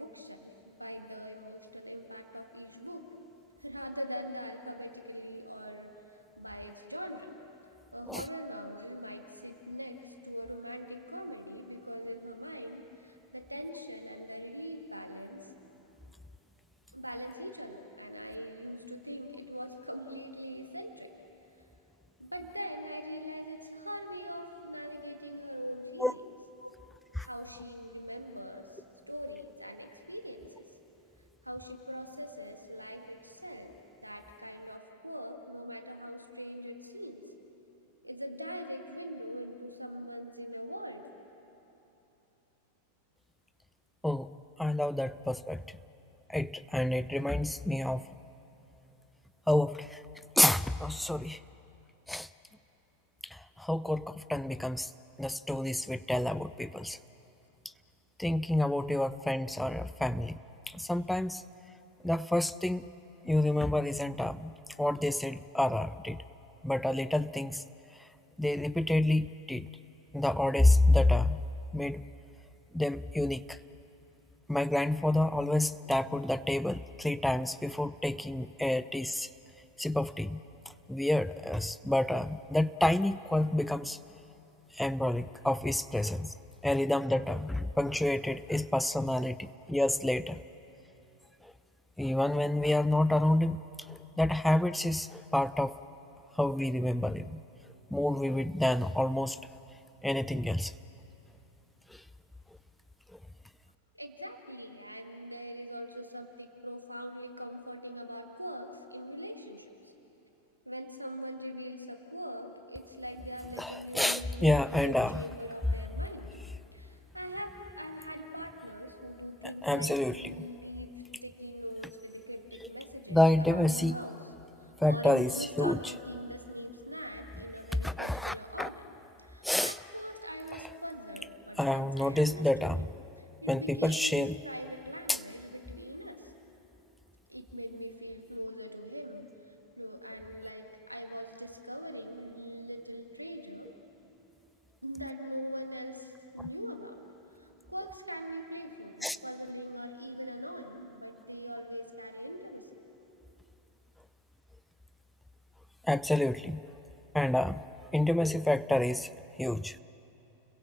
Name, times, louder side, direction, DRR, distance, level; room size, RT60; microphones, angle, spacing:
voice 1, 0.0-3.1 3.6-5.9 6.4-7.3 7.9-15.4 16.9-21.1 22.2-26.2 26.6-26.7 27.2-28.8 29.1-30.6 31.4-33.7 34.0-37.2 38.0-41.1 103.9-109.9 110.7-116.3 116.7-124.3 124.9-128.9 129.2-132.8 133.2-136.3 137.3-139.3 139.8-143.7 144.8-147.0 147.4-152.7, equal, 90° right, 6 dB, 2.0 m, -42 dB
voice 2, 44.6-45.6 46.3-48.0 49.5-50.0 50.4-51.4 52.1-52.3 53.3-54.9 55.2-57.0 58.2-60.4 60.7-61.4 62.0-62.9 63.3-64.5 64.8-66.2 66.6-67.6 68.4-69.7 70.1-71.4 71.7-72.1 72.7-73.6 74.5-79.3 79.8-80.4 80.9-84.0 84.7-86.3 86.6-90.4 91.4-91.5 92.0-93.6 93.9-95.8 96.4-97.4 97.9-99.4 100.0-100.7 113.6-115.2 119.6-120.3 123.1-124.0 124.8-125.3 125.6-125.8 127.8-128.7 129.4-129.8 131.6-132.9 133.5-134.4 135.1-135.2 149.0-149.2 155.8-156.6 157.1-157.6 157.9-159.1 159.4-159.8, left 1 dB, 5° left, 14 dB, 0.5 m, -28 dB
30.0 x 22.5 x 7.4 m, 2.9 s
figure-of-eight pair, 90°, 0 cm